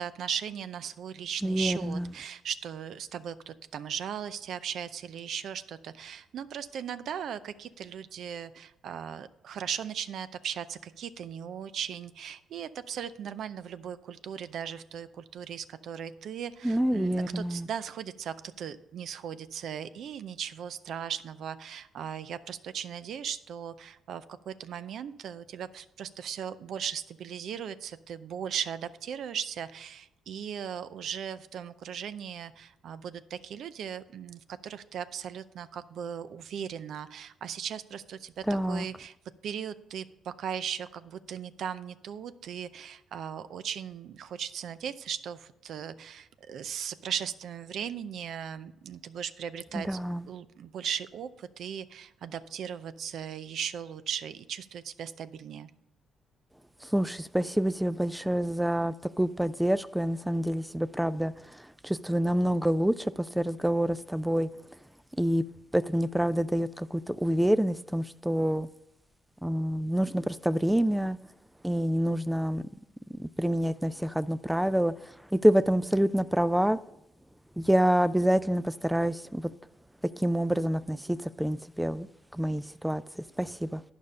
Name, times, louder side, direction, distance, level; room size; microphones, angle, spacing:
voice 1, 0.0-39.1 39.4-50.0 50.3-55.7, right 8 dB, 70° right, 0.5 m, -38 dB
voice 2, 1.4-2.1 16.6-17.7 38.5-38.9 49.7-50.2 56.8-64.5 65.2-65.4 65.7-68.7 69.4-71.2 71.6-72.6 73.1-76.8 77.6-79.5 80.2-82.1 82.3-83.8, right 1 dB, 5° right, 0.3 m, -27 dB
11.0 x 5.2 x 5.3 m
cardioid pair, 90°, 0 cm